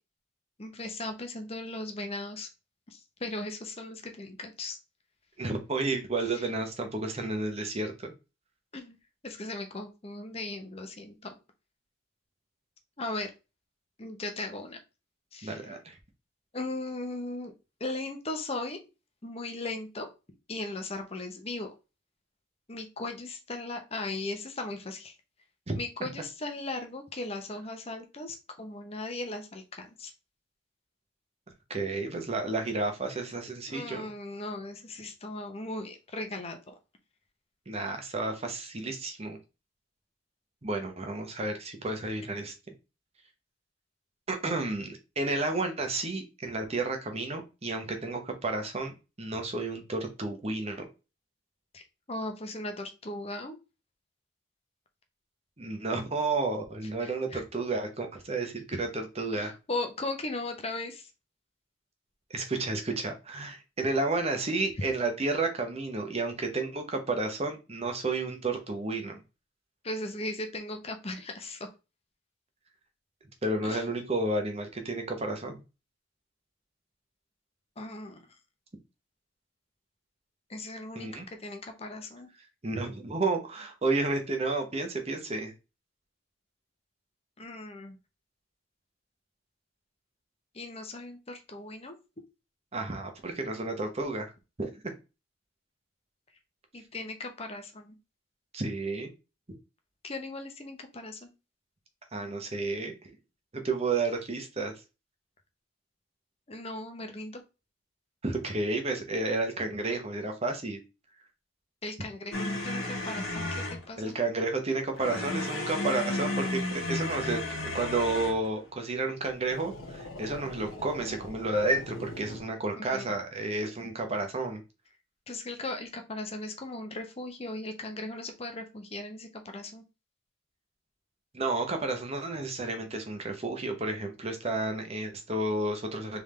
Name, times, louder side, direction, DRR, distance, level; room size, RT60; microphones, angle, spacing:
voice 1, 0.6-2.5 2.9-4.8 8.7-9.0 9.2-11.4 13.0-13.3 14.0-14.8 15.3-15.6 16.5-17.5 17.8-18.8 19.2-20.1 20.5-21.7 22.7-25.1 25.8-30.1 33.7-36.8 51.7-51.8 52.1-53.6 57.0-57.4 59.3-61.1 69.8-71.7 73.6-73.8 77.8-78.2 80.5-82.3 87.4-88.0 90.5-92.0 96.7-97.9 100.0-101.3 106.5-107.4 111.8-114.2 122.8-123.0 125.3-129.8, left 2 dB, 30° left, 5 dB, 0.7 m, -38 dB
voice 2, 5.4-8.1 15.4-16.0 25.7-25.8 31.7-34.1 37.7-39.4 40.6-42.7 44.3-50.9 55.6-59.5 62.3-69.2 73.4-75.6 80.9-81.3 82.6-85.5 92.7-94.3 94.6-94.9 98.5-99.1 102.1-103.1 103.5-104.7 108.2-110.8 114.0-117.4 117.7-124.6 131.3-136.2, right 2 dB, 30° right, 5 dB, 0.8 m, -31 dB
sound 1, 112.3-113.8 115.0-118.5 119.4-122.4, left 2 dB, 85° left, 1.2 m, -34 dB
3.5 x 3.5 x 3.2 m, 0.28 s
head